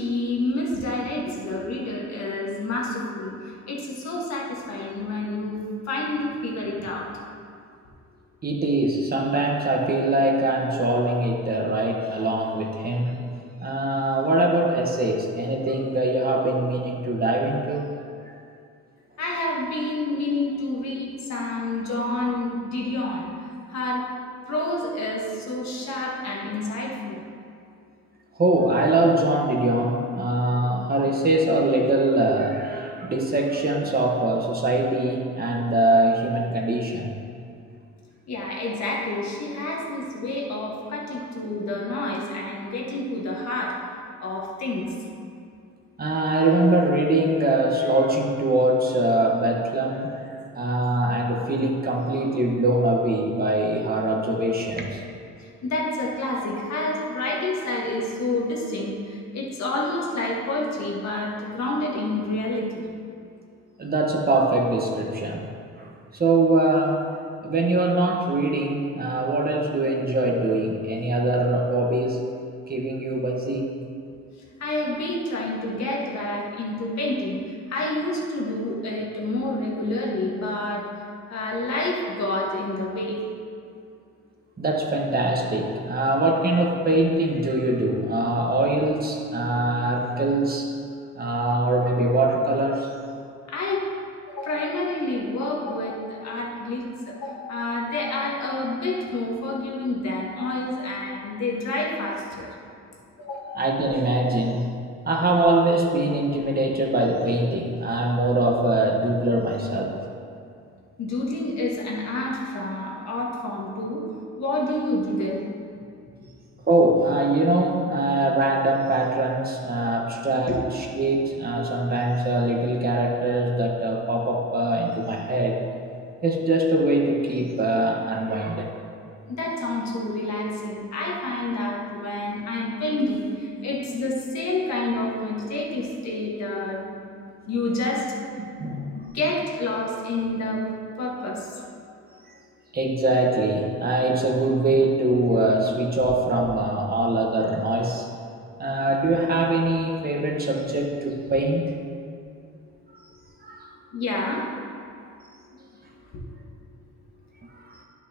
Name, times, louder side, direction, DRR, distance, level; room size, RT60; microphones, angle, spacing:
voice 1, 0.0-3.3 3.7-5.6 5.9-7.1 19.2-23.3 23.7-24.0 24.5-27.2 38.3-43.8 44.2-44.8 55.6-62.8 74.6-77.4 77.7-80.8 81.3-83.2 93.5-93.8 94.3-102.5 103.2-103.6 111.0-114.0 114.4-115.4 120.5-120.6 129.2-137.2 137.4-138.0 138.9-140.6 141.0-141.5 153.9-154.4 156.1-156.2, left 2 dB, 60° left, -2 dB, 1.7 m, -28 dB
voice 2, 8.4-13.2 13.6-17.9 18.3-18.4 28.4-37.1 46.0-50.2 50.5-55.0 63.8-65.5 65.8-65.9 66.1-67.0 67.4-72.2 72.7-73.7 84.6-90.7 91.2-92.9 103.5-104.7 105.1-110.0 116.7-120.6 121.0-125.6 126.2-128.7 138.4-138.9 142.7-148.1 148.6-151.6 153.4-153.7 157.5-157.8, right 2 dB, 30° right, 1 dB, 1.2 m, -23 dB
11.0 x 6.0 x 2.9 m, 2.4 s
cardioid pair, 90°, 30 cm